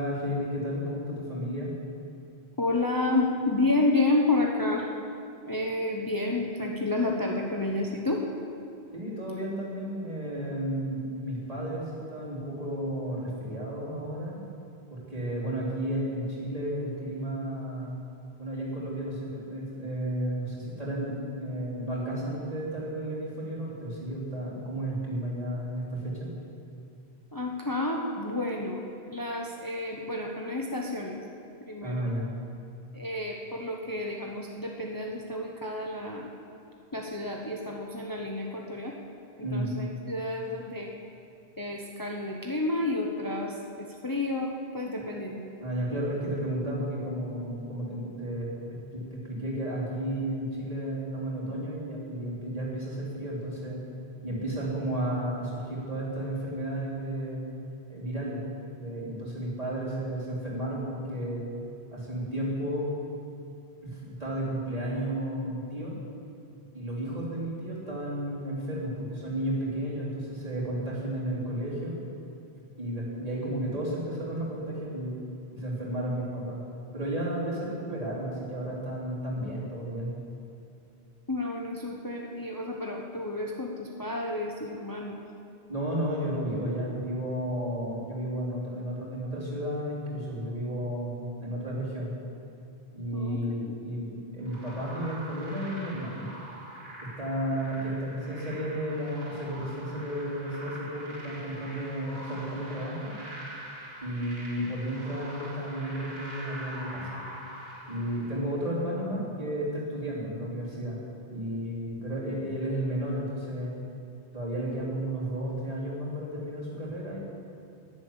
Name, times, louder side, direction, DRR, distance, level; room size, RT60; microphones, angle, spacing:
voice 1, 0.0-1.7 8.9-14.4 14.9-18.0 18.4-26.3 31.8-32.3 39.4-39.7 45.6-53.8 54.2-57.4 57.9-58.4 58.8-61.4 61.9-62.9 63.8-65.9 66.7-72.0 72.8-75.1 75.5-76.6 76.9-80.1 85.7-92.1 92.9-96.3 97.2-103.1 104.0-107.2 107.9-111.0 111.3-113.7 114.3-117.2, right 1 dB, 35° right, -7 dB, 3.8 m, -33 dB
voice 2, 2.6-4.9 5.4-8.2 27.3-31.2 31.6-32.1 32.9-36.3 36.9-38.9 39.4-40.9 41.6-45.4 81.3-85.2 93.1-93.4, left 2 dB, 20° left, -1 dB, 0.9 m, -30 dB
sound 1, 94.5-108.8, right 1 dB, 65° right, 2.8 m, -44 dB
11.5 x 10.5 x 8.2 m, 2.6 s
omnidirectional pair, 1.1 m